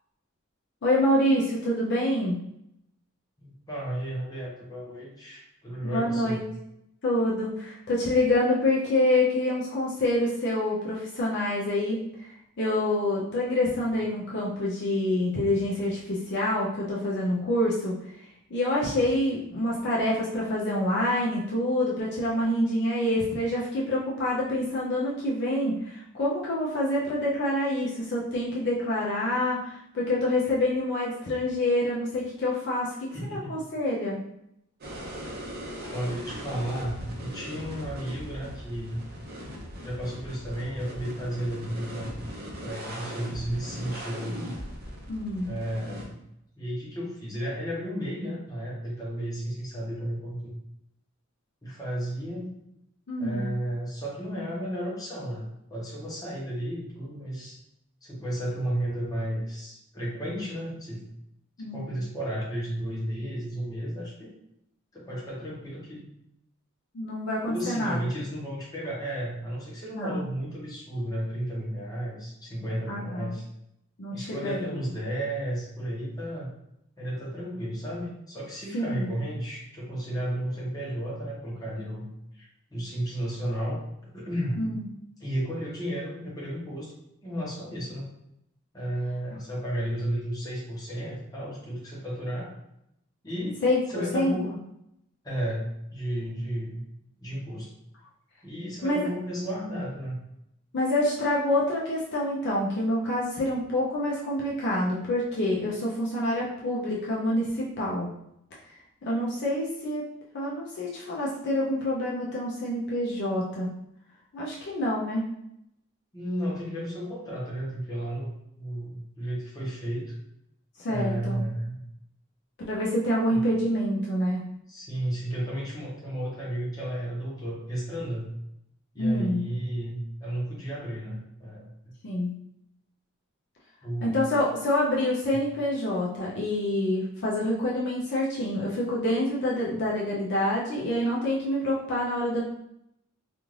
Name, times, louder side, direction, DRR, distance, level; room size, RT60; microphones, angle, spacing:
voice 1, 0.8-2.4 5.8-6.4 7.0-12.3 12.6-18.1 18.5-34.2 45.1-45.5 53.1-53.5 61.6-61.8 66.9-68.0 70.0-70.2 72.9-73.3 74.0-74.8 78.7-79.1 84.6-84.8 93.6-93.8 94.1-94.4 98.8-99.0 100.7-108.1 109.0-110.1 110.3-113.7 114.3-115.3 120.8-121.4 122.7-124.4 129.0-129.4 132.0-132.3 134.0-142.4, left 1 dB, 55° left, -4 dB, 0.5 m, -27 dB
voice 2, 3.4-6.4 33.1-33.5 35.9-39.0 39.8-42.1 42.6-44.5 45.4-46.2 46.6-50.5 51.6-52.5 53.2-57.5 58.0-61.0 61.7-64.3 64.9-66.0 67.5-73.4 74.1-76.5 77.0-84.6 85.2-86.9 87.2-88.1 88.7-92.5 93.2-93.6 93.9-94.5 95.2-96.8 97.2-97.7 98.4-100.2 116.1-118.3 118.6-120.1 120.9-121.8 123.3-123.4 124.7-128.3 128.9-131.6 133.8-134.1 135.3-135.4, right 1 dB, 15° left, -6 dB, 0.8 m, -33 dB
sound 1, 34.8-46.1, equal, 50° right, 0.6 m, -39 dB
2.5 x 2.4 x 3.1 m, 0.79 s
head